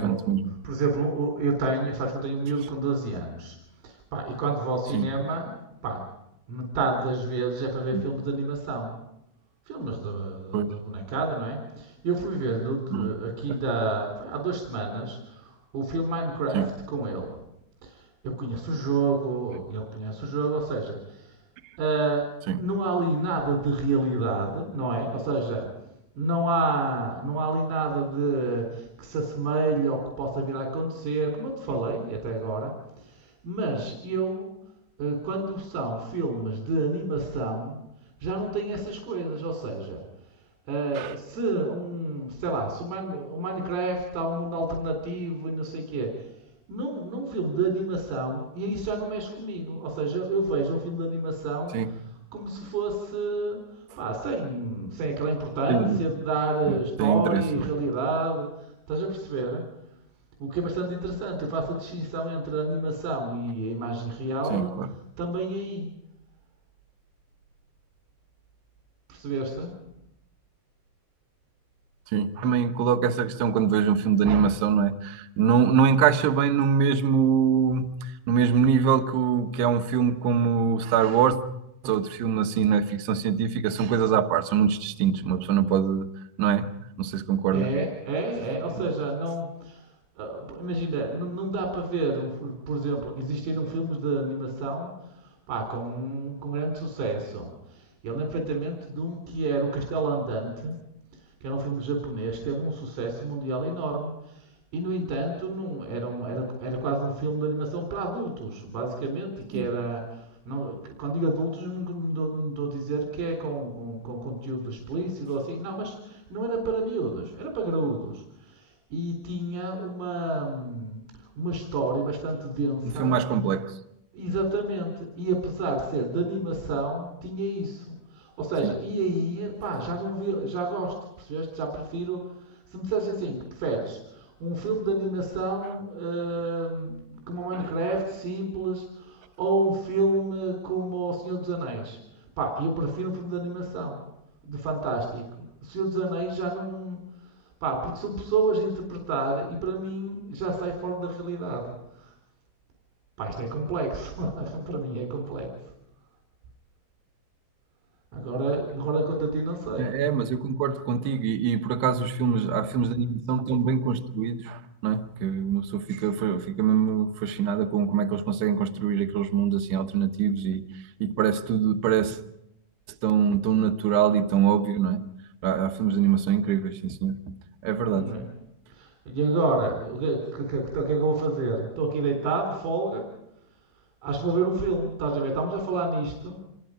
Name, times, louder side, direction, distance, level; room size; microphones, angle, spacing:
voice 1, 0.0-0.5 4.9-5.1 7.9-8.0 10.5-10.7 12.9-13.1 13.5-13.6 16.5-16.7 22.5-22.6 41.0-41.1 51.7-51.9 55.7-56.0 56.7-57.7 64.5-64.9 72.1-81.4 81.8-86.1 86.4-87.7 88.7-88.9 109.5-109.7 122.9-123.7 128.6-128.7 137.5-137.7 159.8-170.6 171.0-172.2 173.0-175.0 175.4-177.2 177.6-178.2, right 7 dB, 70° right, 2.8 m, -24 dB
voice 2, 0.6-3.6 3.8-5.6 5.8-6.0 6.5-8.9 9.7-17.3 17.8-21.3 21.8-22.3 22.6-25.7 26.2-32.7 33.0-34.5 35.0-37.8 38.2-40.0 40.7-46.1 46.7-51.7 52.3-53.6 54.0-58.5 58.9-59.6 60.4-64.7 65.2-65.9 69.1-69.7 87.5-89.8 90.2-94.9 95.5-100.8 101.4-104.5 104.7-121.0 121.4-123.1 124.1-127.8 128.1-132.2 132.7-142.0 142.4-144.0 144.4-145.3 145.6-147.0 147.6-151.7 153.2-155.5 158.1-159.9 177.8-178.3 178.7-183.0 184.0-186.4, right 2 dB, 85° right, 6.6 m, -29 dB
27.0 x 22.5 x 5.1 m
omnidirectional pair, 5.8 m